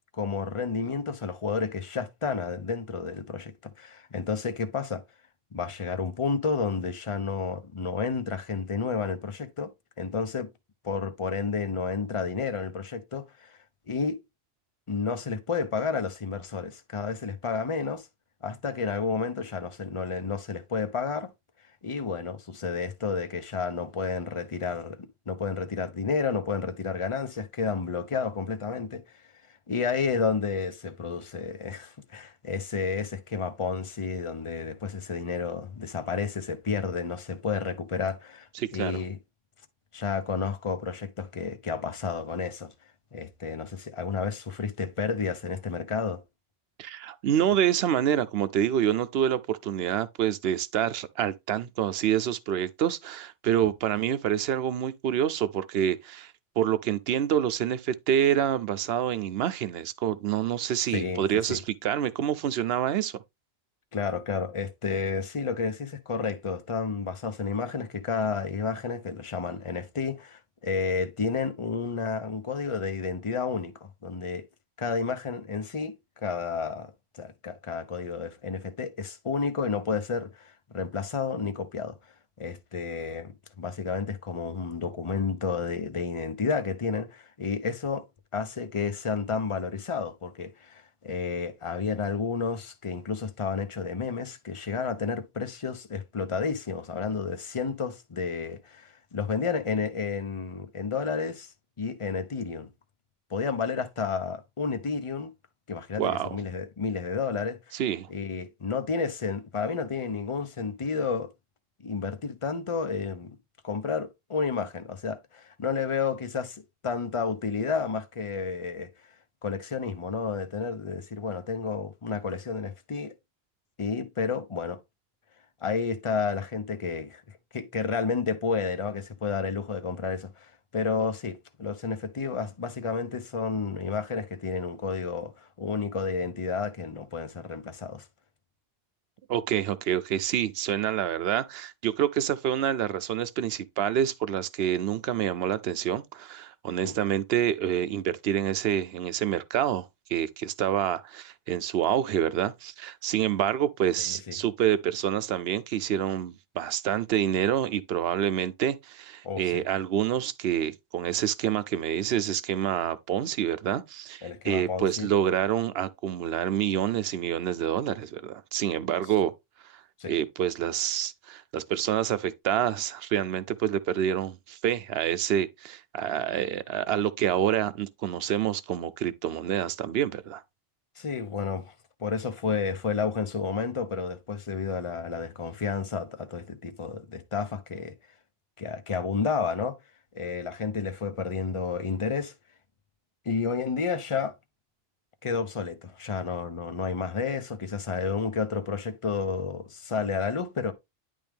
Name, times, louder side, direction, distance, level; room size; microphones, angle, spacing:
voice 1, 0.1-5.0 5.5-9.7 10.0-10.5 10.8-13.6 13.9-14.2 14.9-18.1 18.4-21.3 21.8-29.0 29.7-39.2 39.9-42.7 43.1-46.2 53.6-53.7 60.9-61.6 63.9-73.7 74.0-74.5 74.8-82.0 82.4-88.1 88.3-102.7 103.3-105.3 105.7-107.8 108.1-111.3 111.8-113.4 113.6-118.9 119.4-123.1 123.8-124.8 125.6-138.0 146.8-146.9 154.0-154.3 159.2-159.6 164.2-165.1 170.0-170.1 181.0-181.7 182.0-187.9 188.6-189.8 190.1-192.3 193.3-194.3 195.2-200.7, left 5 dB, 35° left, 0.8 m, -31 dB
voice 2, 38.5-39.0 46.8-63.1 106.0-106.4 107.7-108.1 139.3-169.3 170.1-180.4, right 10 dB, 75° right, 0.8 m, -27 dB
10.5 x 3.5 x 3.5 m
omnidirectional pair, 1.0 m